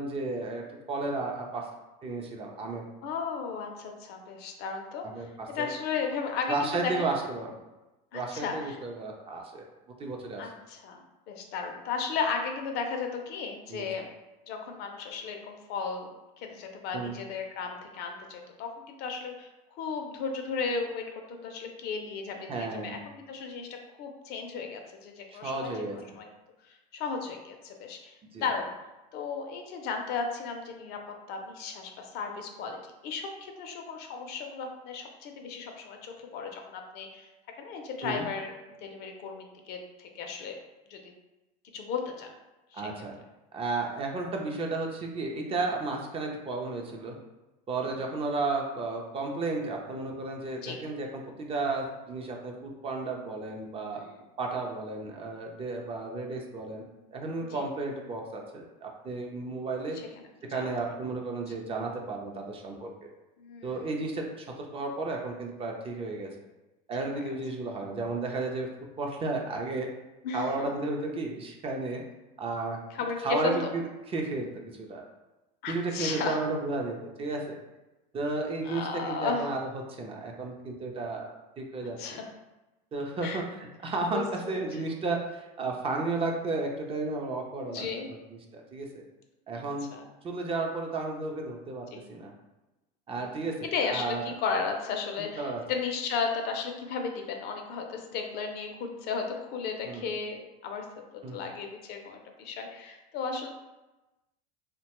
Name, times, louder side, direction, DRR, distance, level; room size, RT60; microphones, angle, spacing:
voice 1, 0.0-1.7 2.0-2.8 5.0-5.3 5.6-5.7 6.5-7.6 8.1-9.7 10.0-10.4 13.7-13.9 16.9-17.1 22.5-23.0 25.3-26.2 28.3-28.4 38.0-38.2 42.7-43.1 43.5-47.2 47.7-51.2 51.5-54.0 54.4-56.9 57.1-60.0 60.5-63.1 63.6-66.3 66.9-68.7 69.0-69.9 70.3-72.0 72.4-72.8 73.2-73.8 74.1-74.5 74.8-75.0 75.7-77.6 78.1-81.3 81.6-82.2 82.9-87.8 88.5-88.9 89.5-89.9 90.2-92.3 93.1-94.2 95.2-95.6 99.9-100.0 101.2-101.4, right 3 dB, 25° right, 1 dB, 0.5 m, -33 dB
voice 2, 3.0-7.1 8.1-8.8 10.4-14.1 14.5-16.1 16.4-26.3 26.6-28.7 29.1-31.0 31.3-37.3 37.6-40.6 40.9-41.0 41.7-42.3 42.7-43.0 47.8-48.1 50.6-50.8 53.9-54.2 57.4-57.6 59.9-60.1 60.4-61.0 63.4-63.8 67.1-67.2 70.2-70.7 72.9-73.7 75.6-76.4 78.6-79.5 81.8-82.3 83.2-83.4 84.1-84.6 87.7-88.1 89.5-90.1 91.9-92.1 93.1-103.5, left 5 dB, 50° left, 3 dB, 0.5 m, -35 dB
2.8 x 2.1 x 2.9 m, 1.0 s
supercardioid pair, 110°, 21 cm